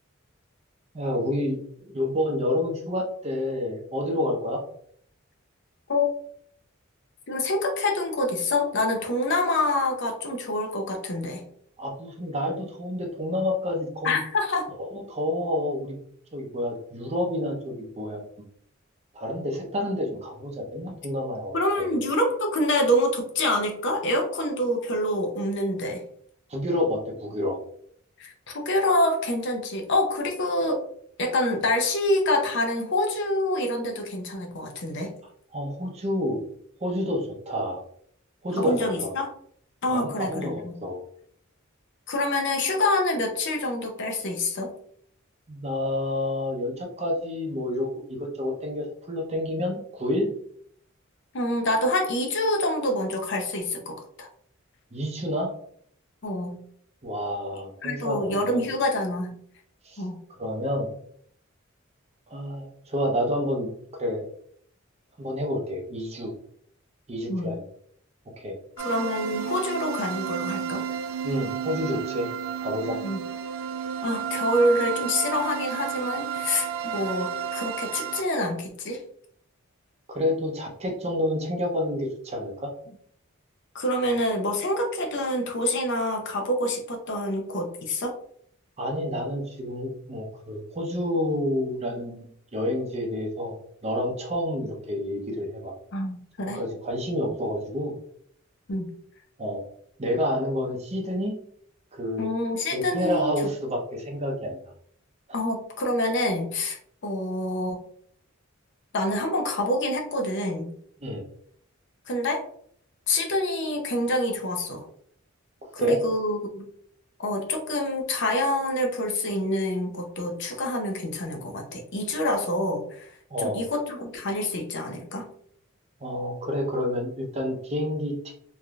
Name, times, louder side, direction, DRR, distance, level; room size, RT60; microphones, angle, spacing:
voice 1, 0.9-4.6 11.8-14.2 14.8-16.0 16.3-18.2 19.1-22.0 26.5-27.6 35.5-36.4 36.8-37.8 38.4-39.1 39.9-41.0 45.5-50.3 54.9-55.5 57.0-58.6 59.8-60.0 60.4-60.9 62.3-63.7 64.0-64.2 65.2-66.3 67.1-67.6 68.4-68.6 71.2-72.3 72.6-73.0 80.1-82.7 88.8-92.3 92.5-93.6 93.8-95.7 96.4-97.9 99.4-99.6 100.0-101.3 101.9-102.3 102.7-104.6 111.0-111.2 115.8-116.0 123.3-123.6 126.0-128.4, left 1 dB, 30° right, 1 dB, 0.6 m, -29 dB
voice 2, 7.3-11.4 14.0-14.7 21.5-26.0 28.2-30.8 31.2-35.1 38.6-39.3 39.8-40.8 42.1-44.7 51.3-54.3 56.2-56.6 57.8-59.4 60.0-60.2 67.3-67.5 68.8-70.8 73.0-73.2 74.0-79.0 83.7-88.1 95.9-96.6 98.7-98.9 102.2-103.3 105.3-106.8 107.0-107.8 108.9-110.7 112.1-112.4 113.1-114.8 115.7-116.7 117.2-123.1 123.4-125.3, left 1 dB, 60° left, 3 dB, 0.7 m, -26 dB
sound 1, 68.8-78.2, right 8 dB, 80° right, 0.4 m, -32 dB
3.3 x 2.6 x 2.3 m, 0.63 s
head